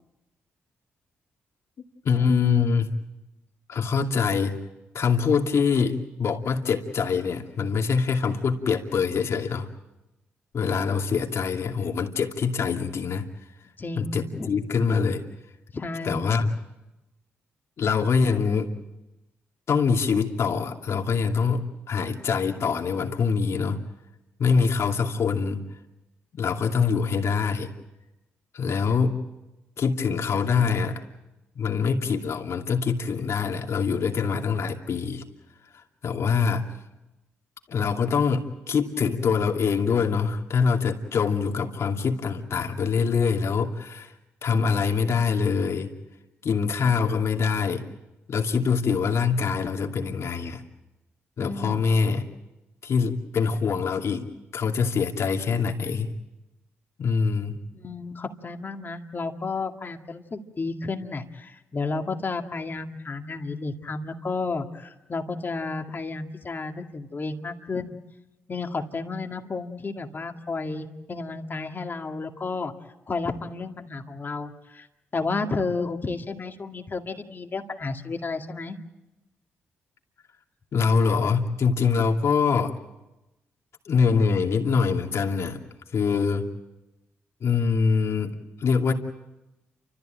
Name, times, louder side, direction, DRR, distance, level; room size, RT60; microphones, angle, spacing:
voice 1, 2.0-2.9 3.7-4.6 4.9-9.7 10.5-13.3 13.9-15.2 16.0-16.5 17.8-18.7 19.7-23.8 24.4-25.6 26.4-27.7 28.5-29.2 29.8-31.0 31.6-35.2 35.7-36.7 37.7-44.1 44.4-45.9 46.4-47.9 48.3-50.6 51.4-52.2 52.8-56.1 57.0-57.6 80.7-82.7 83.9-85.6 85.9-86.5 87.4-88.9, left 5 dB, 60° left, 2 dB, 2.6 m, -24 dB
voice 2, 13.8-14.5 15.7-16.2 51.4-51.8 57.8-68.0 68.5-72.7 73.1-74.9 75.1-78.8, left 3 dB, 40° left, 4 dB, 2.1 m, -32 dB
29.5 x 14.0 x 9.1 m, 1.0 s
supercardioid pair, 60°, 5 cm